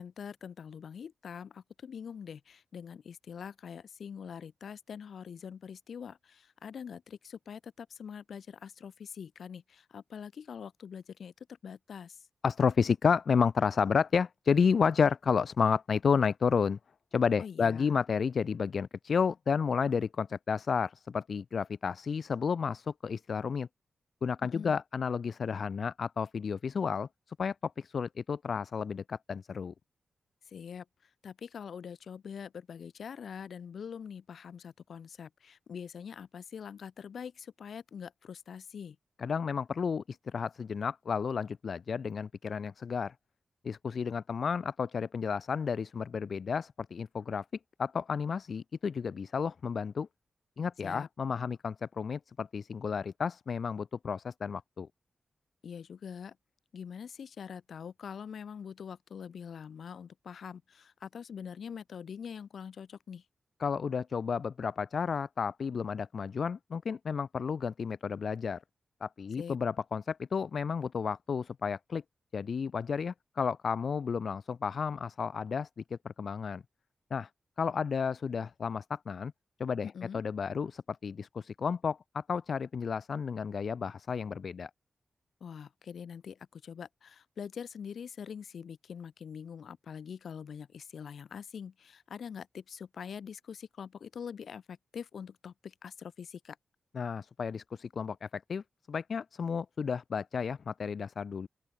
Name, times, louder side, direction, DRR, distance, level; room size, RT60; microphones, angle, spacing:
voice 1, 0.0-11.3 11.6-12.3 17.4-17.9 24.5-24.8 30.5-30.8 31.2-39.0 50.8-51.1 55.6-56.4 56.7-63.2 69.4-69.6 79.8-80.2 85.4-96.6, left 7 dB, 80° left, 6.1 m, -44 dB
voice 2, 12.4-16.8 17.1-23.7 24.2-29.7 39.2-43.1 43.6-47.4 47.8-50.1 50.6-54.9 63.6-68.6 69.0-72.0 72.3-76.6 77.1-77.3 77.6-79.3 79.6-84.7 96.9-98.6 98.9-101.5, left 6 dB, 65° left, 1.5 m, -31 dB
open air
wide cardioid pair, 110°, 0 cm